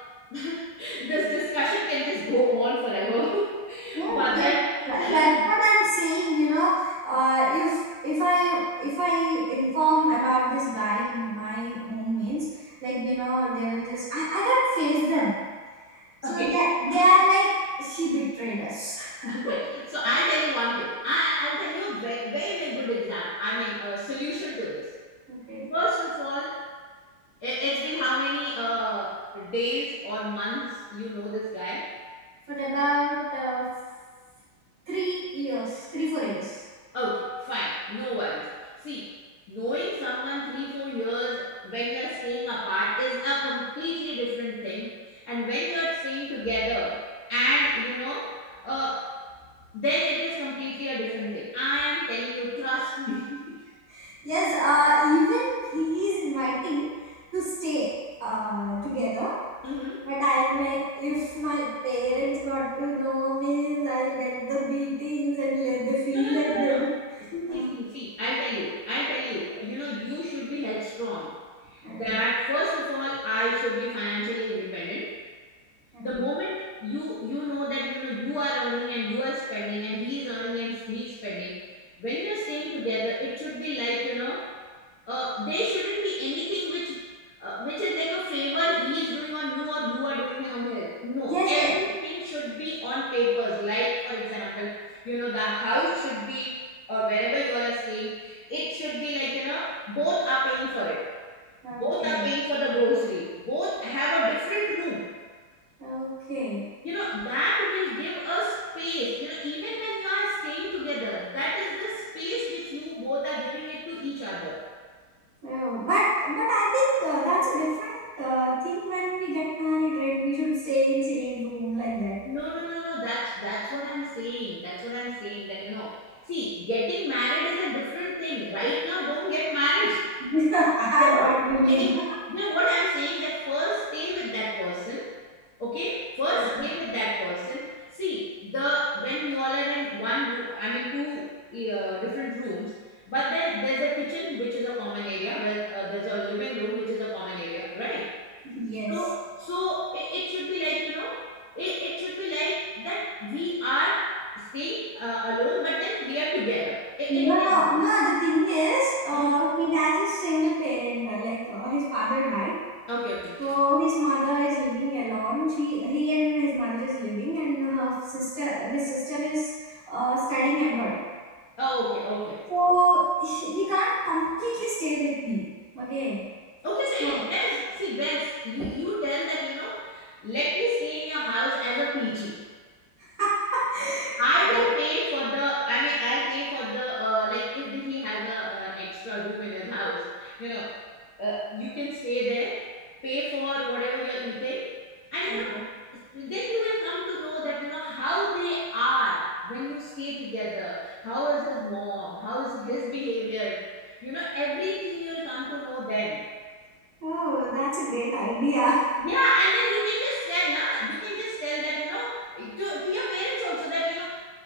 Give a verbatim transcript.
This discussion can just go on forever. No, But yes, then, tha- that's what I'm saying. You know, uh, if if I if I inform about this guy in my home means, like, you know, they will just I, I can't face them. So they okay. they are like, she betrayed us. Okay, so I'll tell you one thing. I, I'll tell you a very, very, very good example. I mean, a solution to this. Okay. First of all, it, it's been how many uh, days or months you know this guy? For about uh, three years, three four years. Okay, fine, no worries. See, knowing someone three, four years when you're staying apart is a completely different thing. And when you're staying together, and you know, uh, then it is completely a different thing. I am telling you, trust me. Yes, uh, even he is inviting to stay uh, together. Mhm. But I'm like, if my parents got to know me, I'll get the beatings and let the No, feel no, like no, no. them. See, see, see, I'll tell you, I'll tell you, you know, you should be headstrong. Okay. That first of all, I should be financially independent. The Okay. moment you you know that you know you are earning and you are spending and he is earning and he's spending, when you're staying together, it should be like, you know, uh, there shouldn't be anything which uh, which is like a favor he is doing on you or you are doing on him. No, Yes, yes. everything should be on papers. Like for example, you know, the house should be, or wherever you are staying, it should be like, you know, both are paying for it. Both are Okay. paying for the grocery. Both have a different room. Okay. You know, that will give us space. You know, even when you are staying together, that is the space which you both are giving it to each other. Oh, but but I think uh, that's a different uh, thing when we get married, right? We should stay in same room like that. No, no, no, no. That's that's what I'm saying. That's what I'm saying. That you know, see, getting married is a different thing. Right now, don't get married. I what you mean. Any, no, what I'm saying that first stay with that person. Okay, first stay with that person. See, the when you all are in one room, I mean two uh, different rooms, but then there's a kitchen which is a common area. Where, uh, there's a living room which is a common area, right? Yes. So, so it, it should be like, you know, it, it should be like that we are staying uh, alone, but then we are together. It, it, No, it, no, no. The thing is, uh, he has a single parent. uh, Like uh, his father died, okay, okay. so his mother is living alone. She, he and his mother is living, and uh, sister, his sister is uh, studying abroad. Oh, okay, okay. So he he can't completely stay with me. Okay. Okay, so So yes, see, best you, you tell that, you know, let me stay in your house as a P G. I will pay for the, I mean, I'll pay for the, uh, like, if he has a, an extra room in his house, you know, uh, you can stay there, pay for whatever you're eating, and you know, okay. then you will come to know that, you know, how they are when you stay together. How is his mom? How is his behavior? You know, everything you'll come to know then. Oh, that's a great idea. Yeah, and then you can just tell, na, you can just tell that, you know, to, to your parents also that, you know,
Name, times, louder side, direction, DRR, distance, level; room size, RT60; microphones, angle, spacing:
voice 1, 0.3-5.5 16.2-16.5 16.9-17.0 19.2-24.9 25.7-26.5 27.4-31.9 36.9-38.5 38.8-39.1 39.5-47.0 47.3-48.3 48.6-49.1 49.7-53.4 59.6-60.0 66.1-66.8 67.3-71.3 71.7-75.1 76.0-81.6 82.0-84.5 85.1-87.0 87.4-94.7 95.0-96.6 96.9-101.1 101.7-105.1 106.8-114.6 122.2-125.9 126.3-130.1 131.0-131.4 131.6-131.9 132.3-135.1 135.6-137.7 137.9-141.2 141.5-142.7 143.1-148.1 148.9-151.2 151.5-154.1 154.5-157.2 157.6-157.7 159.1-159.4 162.9-163.3 171.6-172.4 176.6-182.4 184.2-190.7 191.2-192.6 193.0-194.8 195.1-195.6 196.1-206.2 209.0-214.1, equal, 70° left, -10 dB, 0.8 m, -29 dB
voice 2, 3.9-4.5 4.9-12.4 12.8-15.3 16.3-17.5 17.8-19.5 25.3-25.7 32.5-33.7 34.9-36.6 53.9-56.9 57.3-57.9 58.2-59.3 60.0-66.9 67.1-67.7 71.8-72.2 75.9-76.3 91.3-91.7 101.6-102.3 105.8-106.6 115.4-122.2 130.2-132.0 136.3-136.6 148.5-148.9 157.1-162.5 163.4-169.5 169.9-171.0 172.5-175.4 175.7-176.2 177.0-177.2 178.6-178.7 183.2-184.2 184.5-184.6 195.2-195.6 207.0-208.8, equal, 85° right, -12 dB, 2.7 m, -25 dB
5.5 x 2.0 x 2.5 m, 1.5 s
omnidirectional pair, 2.3 m